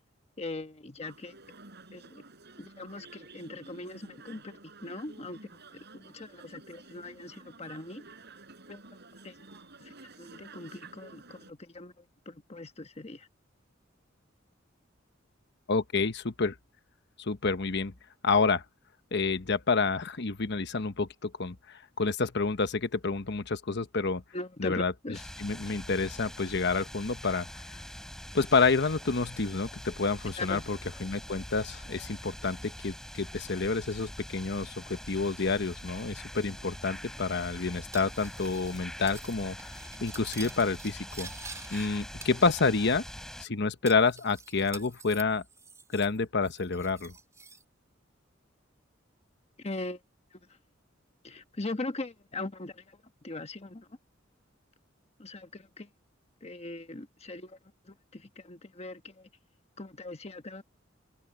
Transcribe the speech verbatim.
eh, ya que, eh, digamos que, entre comillas, me cumplí, ¿no? Aunque muchas de las actividades no hayan sido para mí, pero eh, finalmente cumplí con, con lo que yo me había propuesto ese día. Okey, súper, súper, muy bien. Ahora, eh, ya para ir finalizando un poquito con con estas preguntas, sé que te pregunto muchas cosas, pero No de te verdad, preocupes. pues, sí me me interesa, pues, llegar al fondo para, pues, para ir dándote unos tips, ¿no? Que te puedan funcionar, Claro, porque a fin de cuentas es importante que que te celebres esos pequeños objetivos diarios, ¿no? Es súper importante para el bienestar tanto mental como inclusive para el físico. Mm, ¿qué pasaría si no esperaras a que algo fuera grande para celebrarlo? eh, pues yo creo que aumentaría la motivación, ¿no? O sea, creo que eh, sería más gratificante ver que, como te decía, cada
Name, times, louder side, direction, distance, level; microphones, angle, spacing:
voice 1, 0.4-1.4 1.9-2.2 2.6-8.0 8.7-9.5 9.8-13.3 24.3-25.2 30.4-30.7 49.6-50.0 50.3-50.6 51.2-54.0 55.2-55.9 56.4-57.6 57.8-59.3 59.8-60.6, left 2 dB, 30° left, 1.3 m, -41 dB
sound 1, 1.0-11.5, right 3 dB, 55° right, 7.6 m, -52 dB
voice 2, 15.7-16.5 17.2-17.9 18.2-18.6 19.1-24.2 24.6-24.9 25.4-27.5 28.3-39.7 40.0-41.3 41.7-43.0 43.4-45.4 45.9-47.1, left 4 dB, 60° left, 1.1 m, -29 dB
waterspout small city square Lisbon, 25.1-43.5, equal, 5° left, 3.5 m, -44 dB
Cutlery silverware, 37.9-38.8 39.1-39.3 39.6-41.9 42.2-42.9 43.2-43.3 43.9-46.2 46.4-47.6, right 4 dB, 15° right, 3.3 m, -47 dB
head